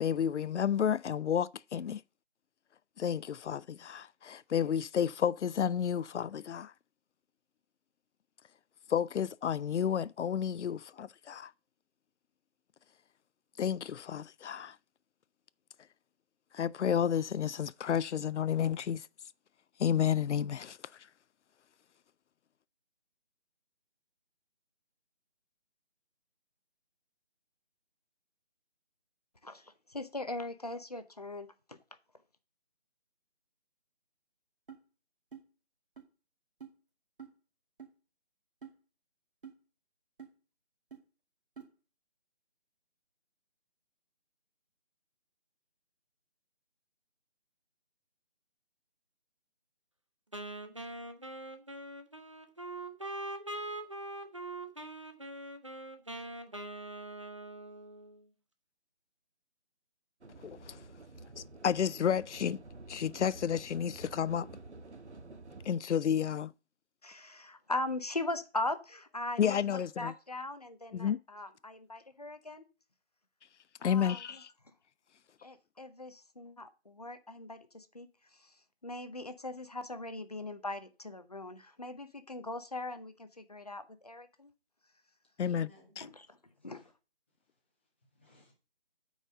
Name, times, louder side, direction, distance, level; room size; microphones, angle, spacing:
voice 1, 0.0-2.0 3.0-6.7 8.9-11.5 13.6-14.8 16.5-19.1 19.8-20.8 60.4-60.8 61.4-62.6 62.9-64.5 65.6-66.5 69.4-70.1 70.9-71.2 73.8-74.5 85.4-85.7, left 8 dB, 90° left, 0.5 m, -31 dB
voice 2, 29.4-31.8 67.0-72.6 73.8-74.4 75.4-78.1 78.3-78.5 78.8-84.5 86.0-86.3 86.6-86.8, left 2 dB, 35° left, 0.7 m, -40 dB
sound 1, 34.7-34.8 35.3-35.5 36.0-36.1 36.6-36.7 37.2-37.3 37.8-37.9 38.6-38.8 39.4-39.6 40.2-40.3 40.9-41.0 41.6-41.7, right 7 dB, 50° right, 2.7 m, -48 dB
Wind instrument woodwind instrument, 50.3-58.2, right 1 dB, 30° right, 0.7 m, -42 dB
sound 2, 60.2-65.7, right 3 dB, 80° right, 1.5 m, -50 dB
voice 3, 85.4-86.0 86.6-86.9 87.4-88.5, left 2 dB, 10° left, 1.1 m, -62 dB
9.1 x 4.7 x 6.4 m
figure-of-eight pair, 170°, 34 cm